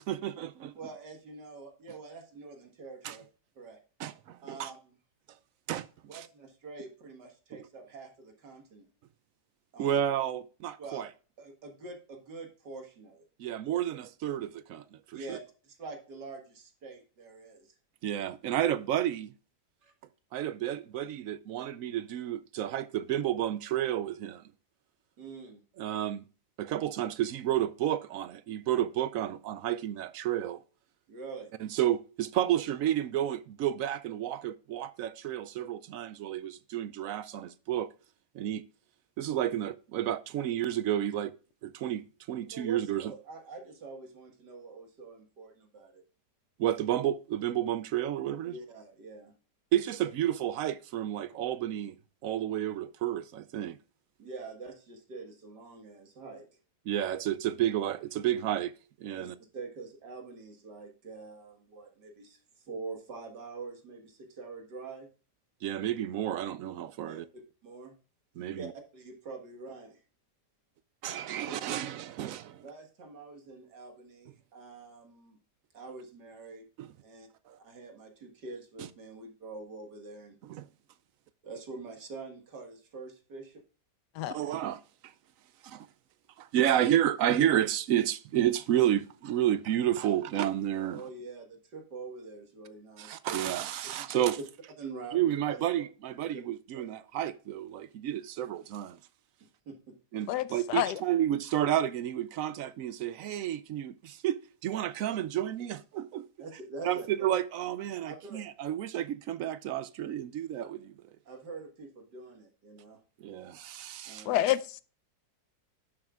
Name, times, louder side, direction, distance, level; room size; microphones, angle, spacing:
voice 1, 0.0-0.7 3.0-3.2 4.0-4.7 5.7-5.9 6.1-6.3 9.8-11.1 13.4-15.4 18.0-19.3 20.3-24.4 25.8-26.2 26.6-30.6 31.6-37.9 38.3-38.6 39.2-41.3 41.6-43.0 46.6-48.5 49.7-51.9 52.2-53.8 56.9-58.7 59.0-59.3 65.6-67.2 68.4-68.7 71.0-72.7 76.8-76.9 77.5-77.6 80.4-80.6 84.3-85.1 85.6-85.9 86.4-91.0 93.0-94.3 95.1-99.0 100.1-106.2 106.8-110.9 113.2-114.3, right 11 dB, 70° right, 0.8 m, -31 dB
voice 2, 0.8-3.2 3.6-3.8 4.4-4.8 6.1-8.9 9.7-10.0 10.8-11.0 11.4-13.2 15.1-17.7 19.8-19.9 25.2-25.6 31.1-31.5 42.5-46.0 48.5-49.3 54.2-56.4 59.1-59.3 59.5-65.1 66.3-66.4 67.1-67.9 68.5-70.0 71.0-71.5 72.6-75.4 75.7-76.7 77.0-77.3 77.6-80.4 81.4-83.6 90.8-93.4 93.8-94.3 94.8-95.6 96.3-96.4 96.7-96.9 99.4-100.0 106.4-107.3 108.0-108.4 110.6-110.7 111.3-113.0 114.1-114.5, right 4 dB, 85° right, 2.3 m, -45 dB
voice 3, 100.3-101.0 114.3-114.8, left 13 dB, 85° left, 1.2 m, -28 dB
11.0 x 7.5 x 2.4 m
omnidirectional pair, 1.8 m